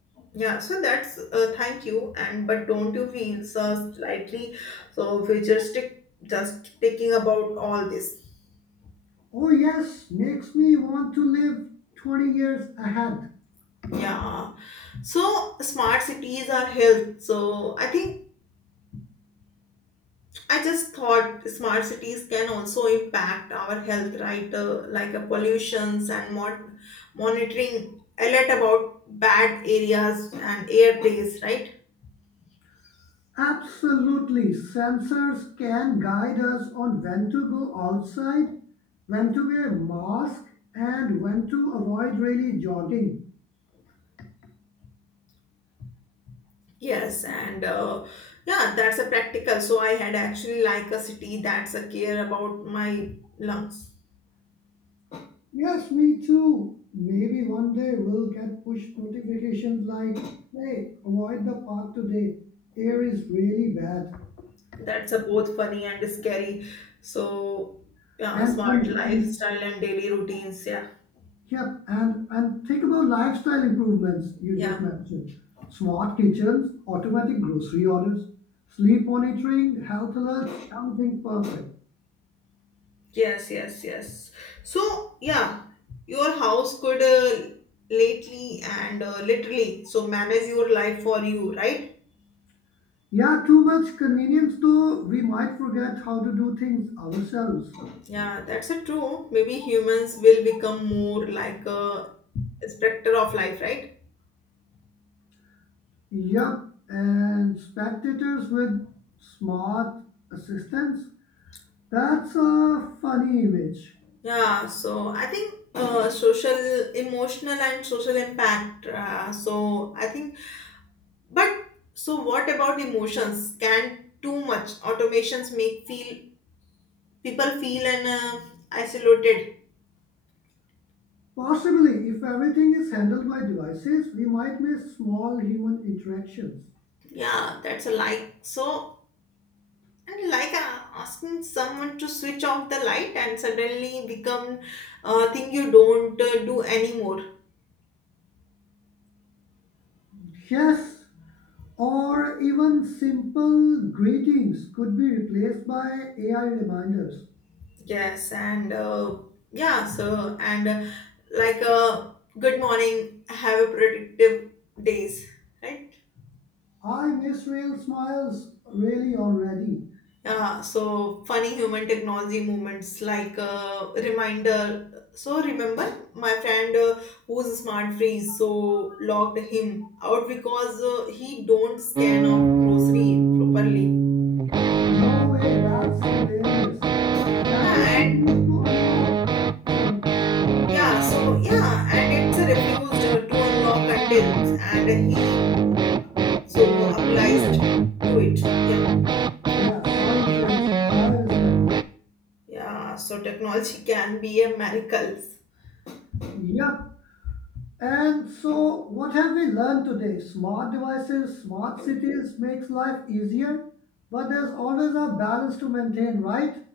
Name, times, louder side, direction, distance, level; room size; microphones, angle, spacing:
voice 1, 0.3-5.9 6.2-8.1 13.9-18.2 20.5-27.9 28.2-31.7 46.8-53.1 53.4-53.8 55.1-55.2 60.2-60.3 64.8-67.7 68.2-70.9 74.6-74.8 80.4-80.7 81.4-81.6 83.1-85.6 86.1-87.5 87.9-91.9 97.1-97.2 97.8-102.1 102.6-103.9 114.2-120.8 121.3-121.6 122.0-126.2 127.2-129.5 132.9-133.0 137.1-138.9 140.1-147.3 157.8-159.2 159.5-162.1 162.3-164.5 164.8-165.3 165.6-165.8 170.2-174.9 175.1-183.9 187.1-187.4 187.6-188.4 190.7-195.5 196.5-197.6 198.1-198.9 202.5-205.2 205.9-206.4 208.5-208.6 211.8-212.0, left 5 dB, 45° left, 1.4 m, -25 dB
voice 2, 9.3-11.6 12.0-13.2 33.4-38.5 39.1-40.4 40.7-43.2 55.5-56.7 56.9-60.1 60.5-62.3 62.8-64.1 68.3-69.2 71.5-75.3 75.8-78.2 78.8-81.7 93.1-97.7 106.1-106.6 106.9-108.8 109.4-109.9 110.3-111.0 111.9-113.9 131.4-136.6 150.1-150.9 151.8-157.2 166.8-169.8 184.9-186.8 187.4-189.1 189.7-190.0 199.6-201.8 206.3-206.8 207.8-213.6 214.1-216.6, left 6 dB, 90° left, 2.3 m, -24 dB
sound 1, 182.0-201.8, right 7 dB, 25° right, 0.4 m, -21 dB
9.5 x 4.5 x 5.1 m
cardioid pair, 110°, 17 cm